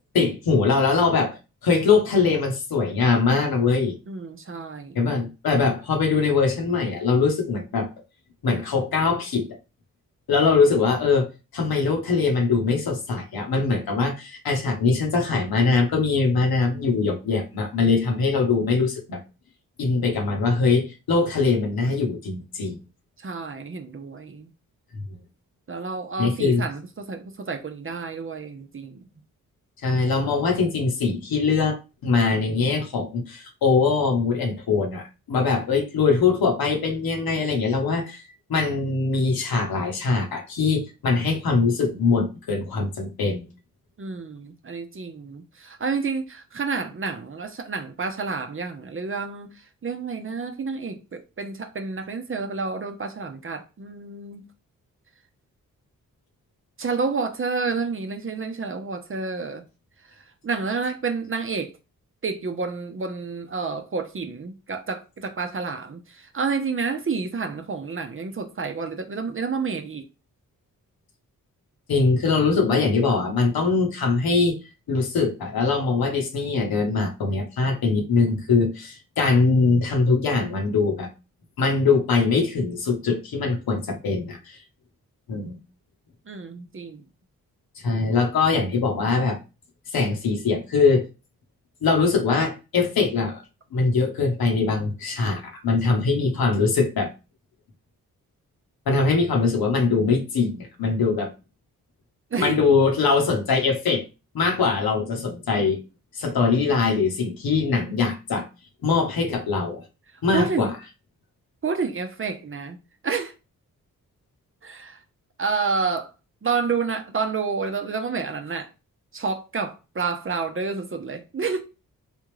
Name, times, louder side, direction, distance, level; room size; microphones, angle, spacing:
voice 1, 0.1-1.4 1.6-3.9 4.9-7.9 8.4-9.5 10.3-11.3 11.5-19.2 19.8-22.8 26.2-26.6 29.8-38.2 38.5-43.4 71.9-74.6 74.9-81.1 81.6-84.6 85.3-85.6 87.8-89.4 89.9-91.1 91.8-93.4 93.7-97.1 98.9-101.3 102.4-104.0 104.3-105.8 106.1-108.5 108.8-109.8 110.2-110.7, left 4 dB, 75° left, 1.1 m, -22 dB
voice 2, 4.1-5.0 23.2-24.5 25.7-29.1 44.0-54.5 56.8-59.6 60.2-61.7 62.2-70.1 86.3-87.0 102.3-102.6 110.3-110.7 111.6-112.8 113.0-113.3 114.6-115.0 115.4-116.1 116.4-118.7 119.1-121.6, right 4 dB, 35° right, 0.7 m, -29 dB
3.5 x 2.4 x 3.2 m
supercardioid pair, 45°, 36 cm